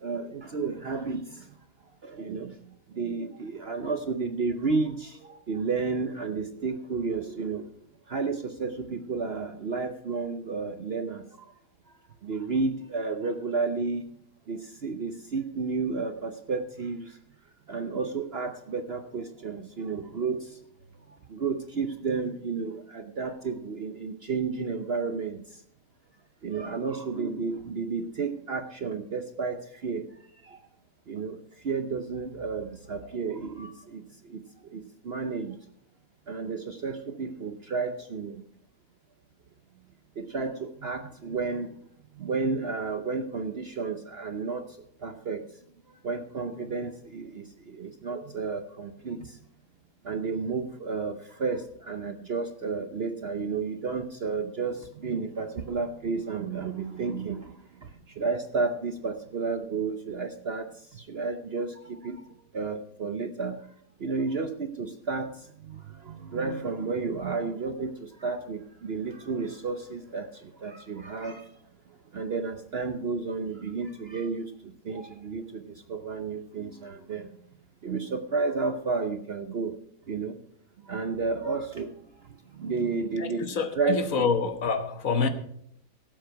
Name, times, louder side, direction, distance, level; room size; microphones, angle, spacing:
voice 1, 0.0-1.5 2.0-7.7 8.1-11.5 12.2-14.0 14.5-17.2 17.7-20.6 21.1-25.4 26.4-30.1 30.4-30.6 31.1-31.4 31.6-34.4 34.7-35.6 36.3-38.4 40.2-41.8 42.1-45.5 46.0-49.4 50.0-62.2 62.5-63.6 64.0-71.5 72.1-77.3 77.8-79.8 80.1-80.4 80.8-81.9 82.2-83.5 83.7-84.3, right 4 dB, 50° right, 0.8 m, -32 dB
voice 2, 83.2-85.3, left 5 dB, 60° left, 1.4 m, -27 dB
17.0 x 7.9 x 4.6 m
omnidirectional pair, 1.7 m